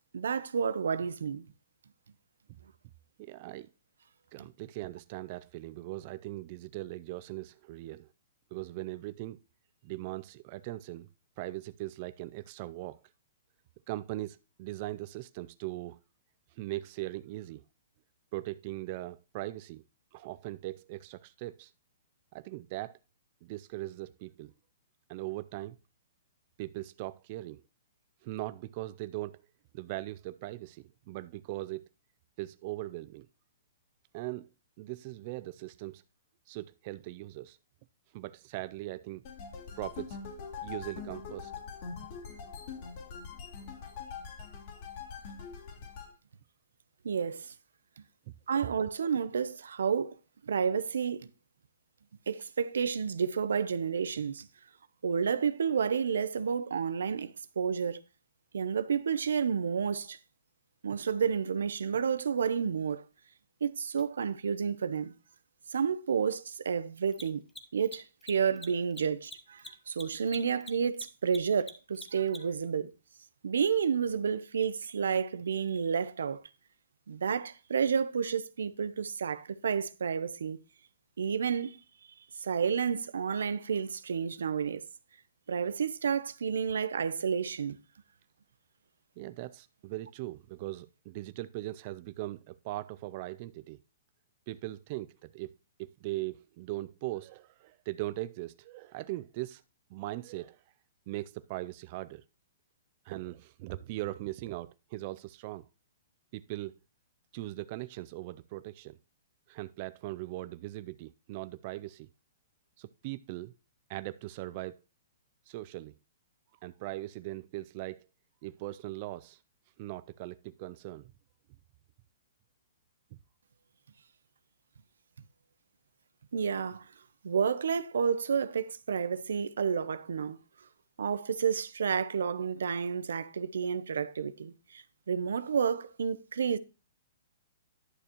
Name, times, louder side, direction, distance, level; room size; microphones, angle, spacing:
voice 1, 0.1-1.5 47.0-47.5 48.5-50.2 50.5-51.3 52.3-54.5 55.0-58.0 58.5-60.2 60.8-63.0 63.6-65.1 65.7-67.4 67.7-72.9 73.4-76.4 77.1-80.6 81.2-81.8 82.4-84.8 85.5-87.8 126.3-126.9 127.2-130.4 131.0-136.6, right 6 dB, 90° right, 0.7 m, -30 dB
voice 2, 3.2-3.7 4.3-8.1 8.5-9.4 9.8-13.0 13.9-16.0 16.5-17.6 18.3-19.8 20.1-21.7 22.3-23.0 23.4-24.5 25.1-25.8 26.6-27.6 28.2-29.4 29.7-31.9 32.4-33.3 34.1-34.5 34.8-36.0 36.5-37.6 38.1-39.2 39.8-40.2 40.6-41.5 89.2-93.8 94.5-95.5 95.8-99.6 99.9-100.6 101.1-102.2 103.0-105.7 106.3-106.8 107.3-109.0 109.5-112.1 112.8-113.5 113.9-114.8 115.5-115.9 116.6-118.1 118.4-119.4 119.8-121.1, right 17 dB, 35° right, 0.3 m, -40 dB
sound 1, 39.2-46.1, left 6 dB, 40° left, 2.3 m, -43 dB
Mechanisms, 64.0-64.1 67.0-72.6, left 2 dB, 5° left, 0.8 m, -46 dB
11.0 x 6.8 x 3.0 m
hypercardioid pair, 160°, 0 cm